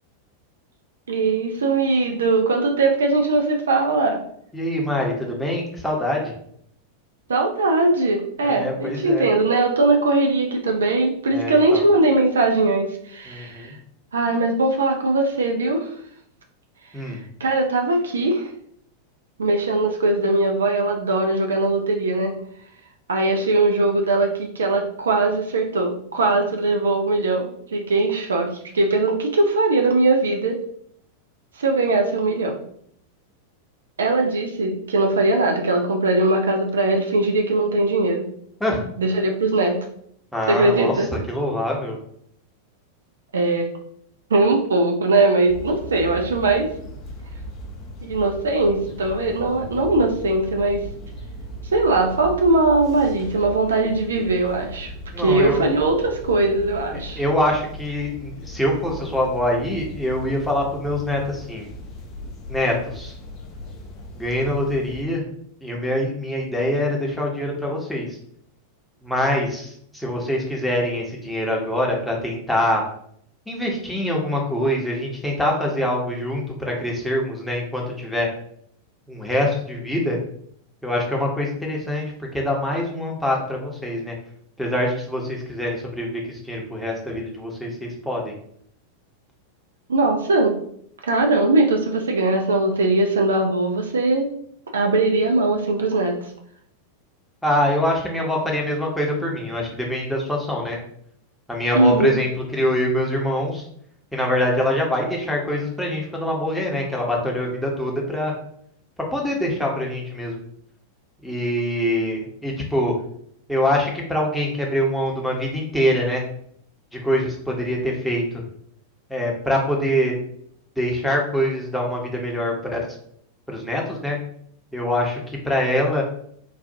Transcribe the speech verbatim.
Ei, sumido. Quanto tempo que a gente não se fala? E aí, Mari, tudo bem? Que saudade. Saudade. É, É, eu pois te é. entendo, né? Eu tô na correria aqui também, por isso que É, eu nem te então. mandei mensagem antes. Uhum. Ai, mas bom falar com você, viu? Hum. Cara, eu tava aqui mexendo nas coisas da minha avó e ela adora jogar na loteria, né? Aí achei um jogo dela aqui que ela quase acertou, quase levou um milhão. Fiquei em choque. Fiquei pensando o que que eu faria na minha vida se eu ganhasse um milhão. Ela disse que não faria nada, que ela compraria uma casa pra ela e fingiria que não tem dinheiro. Deixaria pros netos. Você Ah, acredita? nossa, que louvável. É um pouco, né? Mas não sei, eu acho mais inocência, talvez. Não, não inocência, mas sei lá, falta uma malícia, uma vontade de viver, eu acho. Porque Não, eu faria eu, outras coisas, eu acho. eu acho que se eu fosse a sua avó aí, eu ia falar pros meus netos assim: Netos, ganhei na loteria e a minha, minha ideia era deixar o dinheiro para vocês. Mas, se vocês quiserem esse dinheiro agora para tentar investir em alguma coisa, a gente tentar fazer algo junto para crescermos, né, enquanto tiver um resto de vida, eu acho que é uma coisa interessante, porque dá mais um amparo para vocês, né? Apesar de que se vocês quiserem sobreviver com esse dinheiro pro resto da vida de vocês, vocês podem. Nossa, caramba, então se você ganhasse na loteria sendo avô, você abriria a mão assim pros netos. Ah, eu acho que a minha avó faria a mesma coisa por mim. Eu acho que depende da situação, né? A minha avó, por Uhum. exemplo, criou eu e meus irmãos, e na verdade ela já vai deixar coisas pra gente quando ela morrer, né? Que ela batalhou a vida toda pra, pra poder deixar pra gente mesmo. E, e tipo, eu acho que pra alguém que abriu mão de uma vida inteira, né? De coisas que poderia ter feito, é, para poder deixar coisas, dar uma vida melhor para os netos, né? Eu acho que pra ela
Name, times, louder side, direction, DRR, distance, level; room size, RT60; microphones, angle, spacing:
voice 1, 1.1-4.2 7.3-13.7 14.1-15.9 17.4-18.5 19.4-22.3 23.1-28.5 28.7-30.6 31.6-32.6 34.0-38.3 39.0-39.8 40.5-41.1 43.3-43.7 44.3-46.7 48.0-50.8 51.7-54.9 55.2-57.2 89.9-90.6 91.1-94.3 94.7-96.2 101.7-102.1, right 2 dB, 70° right, 2 dB, 0.5 m, -20 dB
voice 2, 4.5-6.3 8.4-9.3 11.3-11.8 13.3-13.8 16.9-17.2 38.6-38.8 40.3-42.0 55.1-55.8 56.9-61.7 62.5-63.1 64.2-65.3 65.6-68.1 69.0-72.8 73.5-78.3 79.1-80.2 80.8-84.1 84.6-88.3 97.4-100.8 101.5-103.7 104.1-108.3 109.1-110.4 111.2-112.9 113.5-116.2 116.9-118.4 119.1-120.1 120.8-122.9 123.5-124.2 124.7-126.0, left 1 dB, ahead, -2 dB, 0.9 m, -24 dB
sound 1, 45.5-65.0, equal, 35° left, 0.6 m, -38 dB
3.9 x 2.4 x 2.7 m, 0.65 s
figure-of-eight pair, 90°, 0 cm